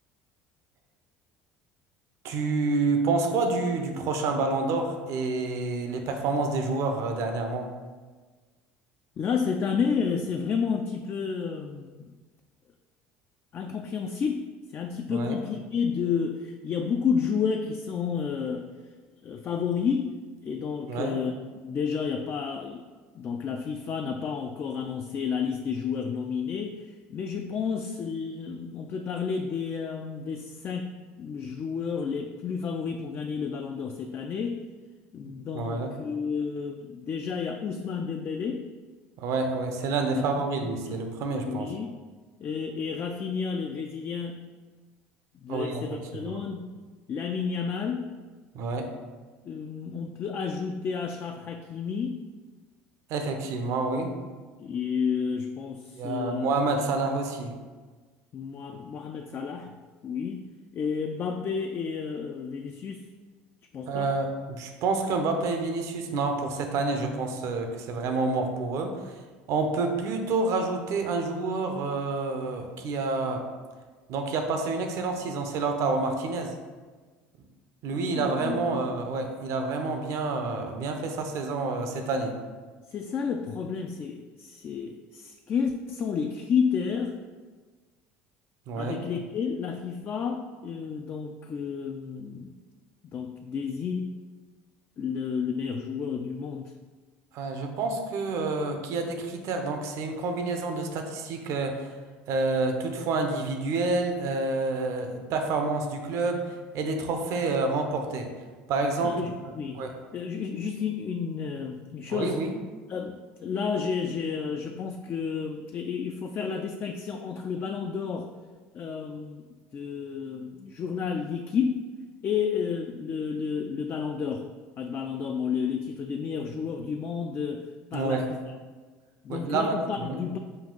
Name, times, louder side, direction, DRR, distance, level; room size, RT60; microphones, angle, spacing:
voice 1, 2.2-7.7 15.1-15.4 20.9-21.2 35.3-35.9 39.2-41.7 45.5-46.4 48.5-48.9 53.1-54.1 55.9-57.6 63.9-69.2 69.5-73.4 74.1-76.6 77.8-82.4 88.7-89.0 97.3-101.9 102.3-108.3 108.7-109.2 109.7-110.0 112.1-112.5 127.9-128.3 129.3-130.2, right 3 dB, 60° right, 5 dB, 0.6 m, -28 dB
voice 2, 9.2-12.1 13.5-18.7 19.2-21.3 21.6-22.9 23.1-34.6 35.1-38.7 40.2-40.3 40.6-41.0 41.5-42.0 42.4-44.5 45.4-46.8 47.1-48.1 49.4-52.2 54.6-56.5 58.3-63.1 63.7-64.1 77.9-79.0 82.9-87.2 88.7-92.5 93.1-94.2 95.0-96.7 109.0-109.8 110.1-112.4 112.9-118.3 118.7-119.4 119.7-121.8 122.2-124.5 124.8-128.4 129.2-130.4, left 6 dB, 40° left, 4 dB, 0.3 m, -31 dB
5.2 x 2.4 x 3.8 m, 1.4 s
hypercardioid pair, 80°, 6 cm